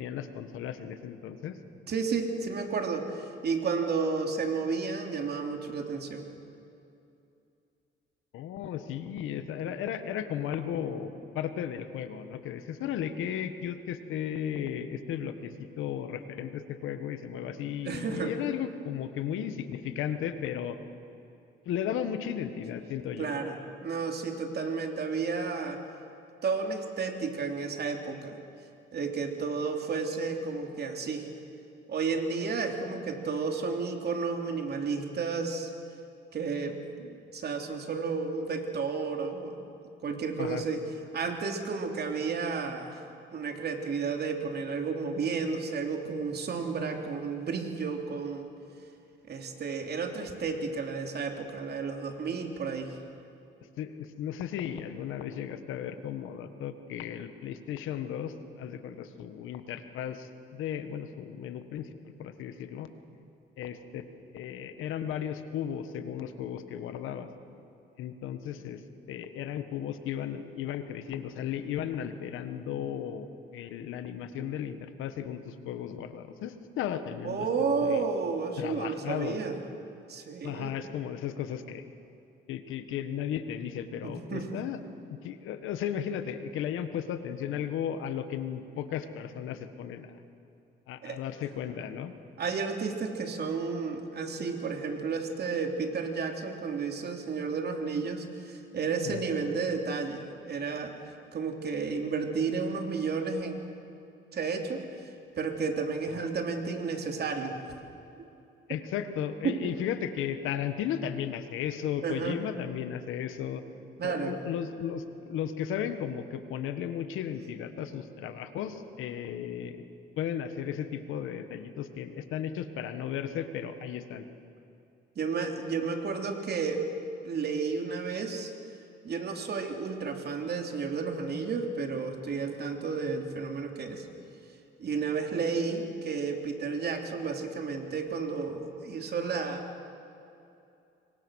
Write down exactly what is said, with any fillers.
tenían las consolas en ese entonces. Sí, sí, sí me acuerdo. Y cuando se movían llamaba mucho la atención. Oh, sí, esa- era, era, era como algo parte del juego, ¿no? Que dices, órale, qué cute que esté este bloquecito referente a este juego y se mueva así. Y era algo como que muy insignificante, pero le daba mucha identidad, siento yo. Claro, no, sí, totalmente. Había toda una estética en esa época, de que todo fuese como que así. Hoy en día es como que todos son iconos minimalistas que, o sea, son solo un vector o cualquier cosa Ajá. así. Antes como que había una creatividad de poner algo moviéndose, algo con sombra, con brillo, con este, era otra estética la de esa época, la de los dos mil por ahí. Sí, es- no sé si alguna vez llegaste a ver como dato que el PlayStation dos, haz de cuenta, su interfaz de, bueno, su menú principal, por así decirlo, este, eh, eran varios cubos según los juegos que guardabas. Entonces, este, eran cubos que iban, iban creciendo, o sea, le iban alterando el- la animación de la interfaz según tus juegos guardados. Eso estaba también bastante Oh, eso no lo trabajado. sabía. Ajá, es Sí. como de esas cosas que, que, que, que nadie te dice, pero está, que- o sea, imagínate que le hayan puesto atención a algo a lo que n- pocas personas se ponen a, a, a darse cuenta, ¿no? Hay artistas que son así, por ejemplo, este Peter Jackson cuando hizo El Señor de los Anillos, era ese Ujú. nivel de detalle, era como que invertir en unos millones en ese hecho, pero que también es Ajá. altamente innecesario. Exacto. Y, y fíjate que Tarantino también hace eso, Kojima Ajá, también hace eso. O sea, l- claro. los, los, los que saben como que ponerle mucha identidad a sus trabajos, eh, pueden hacer ese tipo de detallitos que están hechos para no verse, pero ahí están. Yo me, yo me acuerdo que leí una vez, yo no soy ultra fan del Señor de los Anillos, pero estoy al tanto del fenómeno que es. Y una vez leí que Peter Jackson básicamente cuando hizo la,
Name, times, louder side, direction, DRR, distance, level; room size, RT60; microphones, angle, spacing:
voice 1, 0.0-1.6 8.3-20.8 21.6-23.3 40.4-40.6 53.8-62.9 63.6-64.0 64.3-67.3 68.0-68.8 69.1-78.0 78.6-79.4 80.4-81.8 82.5-84.8 85.1-90.2 90.9-92.1 99.0-99.2 106.1-106.2 108.7-113.6 114.0-119.8 120.2-124.2, left 9 dB, 90° left, 9 dB, 1.5 m, -35 dB
voice 2, 1.9-6.3 17.8-18.4 23.2-25.8 26.4-28.4 28.9-31.3 31.9-35.7 36.3-39.5 40.0-40.8 41.1-48.5 49.3-52.9 77.2-79.6 80.1-80.7 84.0-84.6 91.0-91.2 92.4-100.9 101.3-103.6 104.3-104.8 105.4-107.6 108.2-108.3 109.4-109.6 112.0-112.4 114.0-114.3 125.2-126.9 127.2-128.5 129.0-134.1 134.8-139.6, right 5 dB, 55° right, 3 dB, 3.0 m, -32 dB
27.0 x 23.0 x 6.4 m, 2.6 s
cardioid pair, 90°, 20 cm